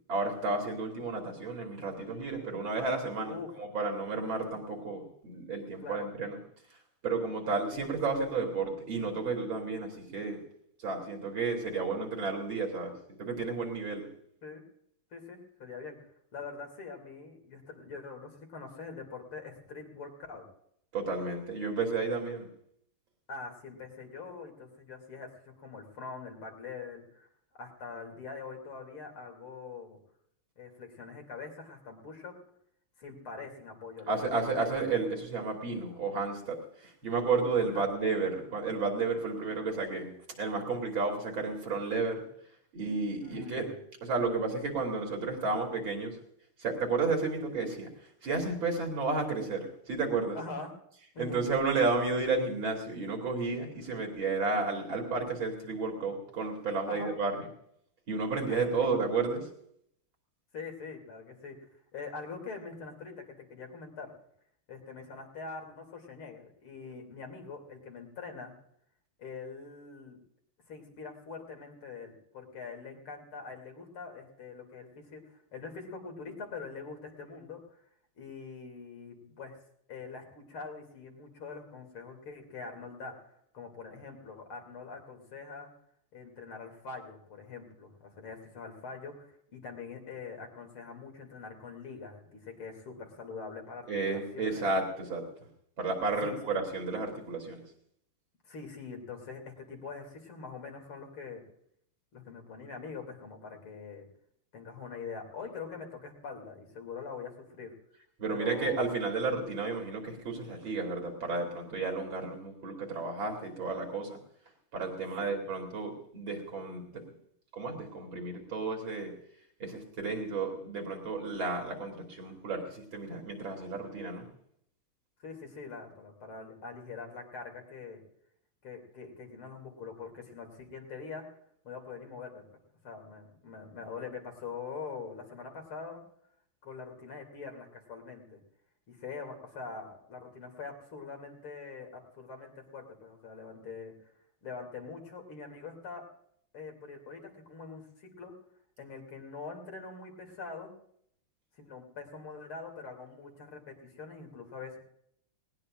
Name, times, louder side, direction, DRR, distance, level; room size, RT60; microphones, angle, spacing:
voice 1, 0.1-6.4 7.0-10.4 10.8-14.1 20.9-22.5 34.1-42.2 42.7-43.7 44.0-46.2 46.6-47.9 48.2-50.4 51.2-57.3 58.1-59.5 93.9-95.3 95.8-97.6 108.2-114.2 114.7-117.0 117.5-119.1 119.6-124.3, right 3 dB, 65° right, 2 dB, 3.9 m, -32 dB
voice 2, 15.1-16.0 16.3-20.4 23.3-25.3 25.6-27.3 27.5-30.0 30.6-32.3 33.0-34.8 37.7-37.9 43.2-43.8 50.3-50.7 51.1-51.5 56.9-57.1 58.5-59.1 60.5-64.1 64.7-68.6 69.2-70.2 70.7-77.6 78.2-79.6 79.9-85.7 86.1-94.2 94.5-94.6 96.2-96.6 98.5-101.4 102.1-104.1 104.5-107.7 108.3-108.8 115.2-115.3 125.2-128.0 128.6-131.2 131.6-132.4 132.8-136.0 136.6-138.4 138.9-144.1 144.4-146.0 146.5-148.3 148.8-150.7 151.6-154.8, left 4 dB, 90° left, 3 dB, 3.8 m, -44 dB
19.5 x 19.0 x 2.5 m, 0.68 s
omnidirectional pair, 2.3 m